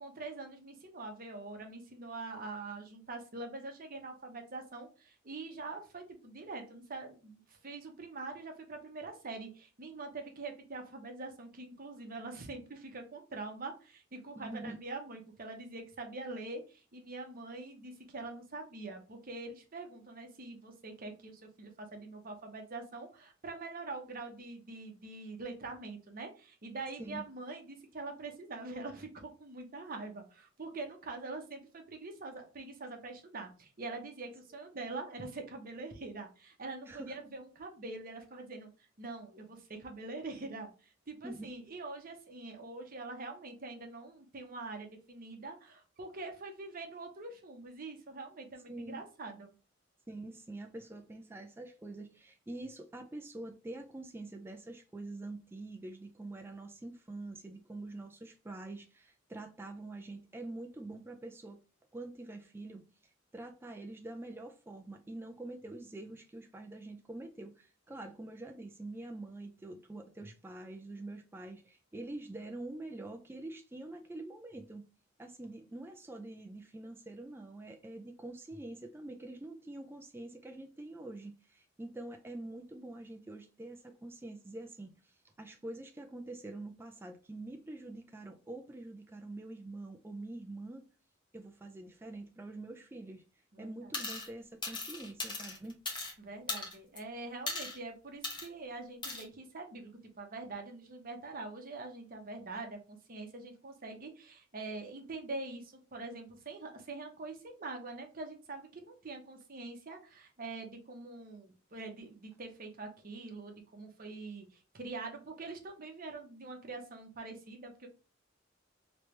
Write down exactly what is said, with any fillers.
com três anos me ensinou a ver hora, me ensinou a, a juntar sílabas. Eu cheguei na alfabetização e já foi, tipo, direto. Não sei, fiz o primário e já fui para a primeira série. Minha irmã teve que repetir a alfabetização, que, inclusive, ela sempre fica com trauma e com raiva da minha mãe, porque ela dizia que sabia ler e minha mãe disse que ela não sabia. Porque eles perguntam, né, se você quer que o seu filho faça de novo a alfabetização para melhorar o grau de, de, de letramento, né? E daí Sim. minha mãe disse que ela precisava e ela ficou com muita raiva, porque no caso ela sempre foi preguiçosa, preguiçosa para estudar. E ela dizia que o sonho dela era ser cabeleireira. Ela não podia ver um cabelo, e ela ficava dizendo, não, eu vou ser cabeleireira. Tipo assim, e hoje assim, hoje ela realmente ainda não tem uma área definida, porque foi vivendo outros rumos, e isso realmente é Sim. muito engraçado. Sim, sim, a pessoa pensar essas coisas. E isso, a pessoa ter a consciência dessas coisas antigas, de como era a nossa infância, de como os nossos pais tratavam a gente, é muito bom para a pessoa, quando tiver filho, tratar eles da melhor forma e não cometer os erros que os pais da gente cometeu. Claro, como eu já disse, minha mãe, teu, tu, teus pais, os meus pais, eles deram o melhor que eles tinham naquele momento. Assim, de, não é só de, de financeiro, não, é, é de consciência também, que eles não tinham consciência que a gente tem hoje. Então, é, é muito bom a gente hoje ter essa consciência, dizer assim, as coisas que aconteceram no passado, que me prejudicaram ou prejudicaram meu irmão ou minha irmã, eu vou fazer diferente para os meus filhos. É muito bom ter essa consciência, sabe? Verdade. É, realmente, é por isso que a gente vê que isso é bíblico, tipo, a verdade nos libertará. Hoje a gente, a verdade, a consciência, a gente consegue é, entender isso, por exemplo, sem, sem rancor e sem mágoa, né? Porque a gente sabe que não tinha consciência é, de como, é, de, de ter feito aquilo, de como foi criado, porque eles também vieram de uma criação parecida, porque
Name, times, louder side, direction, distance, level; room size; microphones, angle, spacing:
voice 1, 0.0-38.7 39.0-49.5 93.5-93.9 96.2-99.9 100.2-117.9, right 3 dB, 45° right, 0.9 m, -44 dB
voice 2, 14.4-14.8 27.0-27.2 36.9-37.2 41.2-41.5 48.7-49.0 50.1-61.6 61.9-62.8 63.3-74.8 75.2-90.9 91.3-93.2 93.6-95.8, right 2 dB, 10° right, 0.3 m, -45 dB
sound 1, 93.9-94.3 94.6-96.1 96.5-97.0 97.5-97.8 98.2-98.5 99.0-99.2, left 3 dB, 25° left, 0.9 m, -38 dB
3.3 x 3.0 x 3.1 m
head